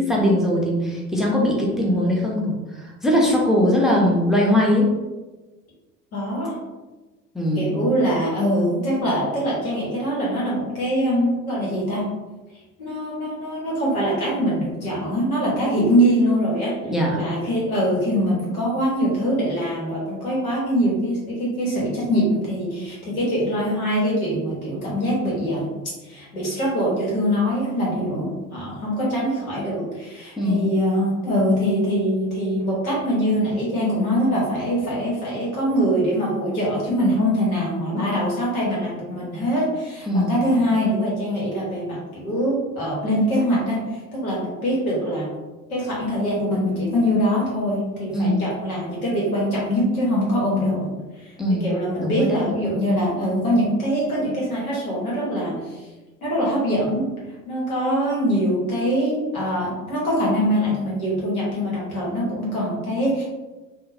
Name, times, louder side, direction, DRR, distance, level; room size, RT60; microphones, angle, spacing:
voice 1, 0.0-4.9 7.3-7.7 16.8-17.3 30.4-30.7 40.1-40.4 48.1-48.5 51.4-51.7 52.0-52.4, left 1 dB, ahead, -3 dB, 0.6 m, -21 dB
voice 2, 6.1-6.6 7.6-12.1 12.8-16.8 17.2-25.7 26.0-43.8 44.1-45.3 45.7-50.9 51.5-55.6 56.2-57.0 57.5-63.2, equal, 85° left, -5 dB, 1.2 m, -23 dB
3.6 x 2.3 x 2.7 m, 1.2 s
figure-of-eight pair, 65°, 42 cm